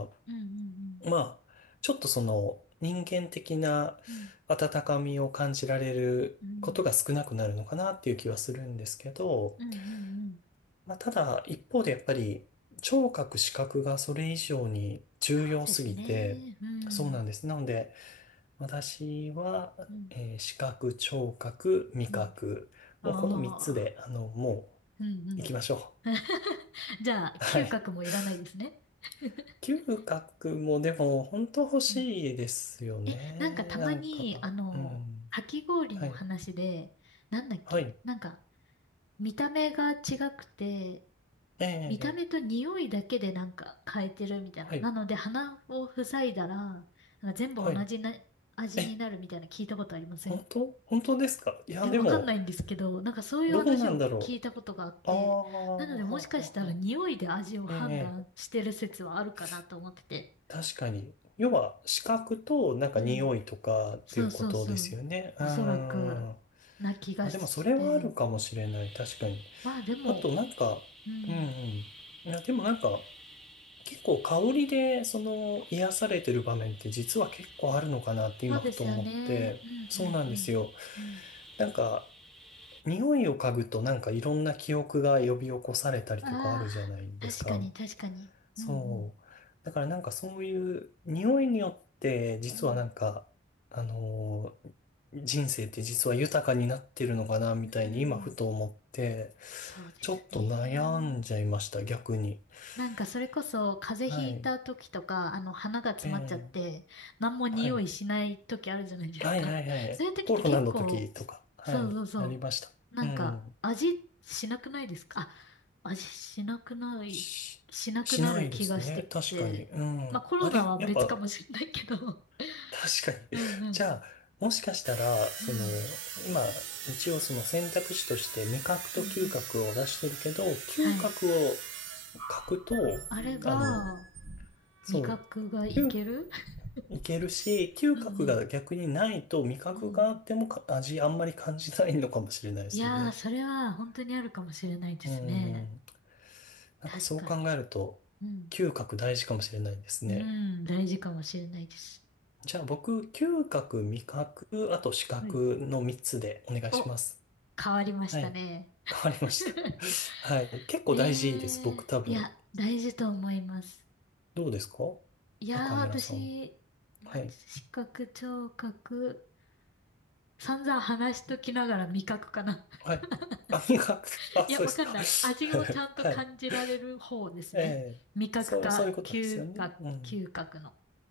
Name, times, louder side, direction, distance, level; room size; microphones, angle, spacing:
voice 1, 0.3-1.0 4.1-4.3 6.4-6.8 9.6-10.4 15.9-17.2 19.9-20.1 22.1-22.3 23.0-23.8 25.0-25.5 26.0-28.7 29.0-29.3 31.9-32.0 33.1-35.0 35.3-36.9 37.3-38.4 39.2-40.3 40.6-41.0 41.9-46.8 47.2-48.2 48.6-50.4 51.8-55.3 55.8-60.2 63.0-63.3 64.2-64.9 65.4-66.3 66.8-68.1 69.6-70.2 71.1-71.5 78.5-80.5 81.0-81.2 86.2-86.9 87.2-88.3 88.6-89.1 92.5-92.8 97.6-98.4 99.6-101.2 102.8-111.0 111.6-112.3 112.9-113.3 113.6-113.9 114.3-115.5 115.8-117.2 117.7-119.0 119.3-119.6 120.1-122.8 123.3-124.0 125.4-125.8 129.0-129.3 130.8-131.1 133.1-134.1 134.9-136.5 137.9-138.4 139.8-140.0 142.7-145.7 146.9-147.3 148.2-148.5 150.1-152.0 155.2-155.4 156.7-156.8 157.6-159.0 159.4-160.6 160.9-162.3 162.5-163.7 165.4-166.5 167.0-167.2 167.5-169.2 170.4-172.6 174.2-177.7 178.1-179.7 180.0-180.7, left 2 dB, 65° left, 1.3 m, -35 dB
voice 2, 1.0-1.4 1.8-6.4 6.6-10.0 10.9-12.4 12.8-16.4 16.9-18.2 18.6-24.7 25.4-25.9 27.4-27.7 28.1-28.3 29.6-34.0 34.3-34.4 34.7-35.3 36.0-36.1 37.7-37.9 41.6-42.1 44.7-44.8 47.6-47.8 48.8-48.9 50.3-52.3 53.5-54.3 55.0-56.7 57.7-58.1 59.4-59.5 60.5-61.1 61.4-64.3 64.5-66.3 67.2-69.7 70.1-70.8 71.3-71.8 72.2-73.1 73.9-79.6 79.9-82.1 82.8-87.6 88.6-91.8 92.0-93.2 93.7-94.5 95.1-102.8 104.1-104.4 106.0-106.3 107.6-107.8 109.2-110.0 110.3-111.9 112.2-112.6 113.0-113.4 117.1-117.6 118.1-120.2 120.4-121.1 122.7-124.1 124.4-131.6 132.3-133.0 133.4-133.8 134.9-135.1 135.8-136.0 136.9-143.1 145.0-145.7 146.2-148.0 148.5-150.2 152.4-157.0 158.1-158.3 158.9-159.5 159.8-162.2 164.4-165.0 165.6-166.2 167.1-167.3 172.8-173.0 173.5-176.2 176.5-176.8 177.5-177.9 178.5-179.0 179.4-180.1, left 4 dB, 40° left, 0.4 m, -31 dB
sound 1, 68.5-82.8, equal, ahead, 1.1 m, -52 dB
sound 2, 124.8-134.5 134.8-135.3 135.6-137.6, right 8 dB, 90° right, 1.6 m, -41 dB
12.5 x 5.4 x 8.2 m
head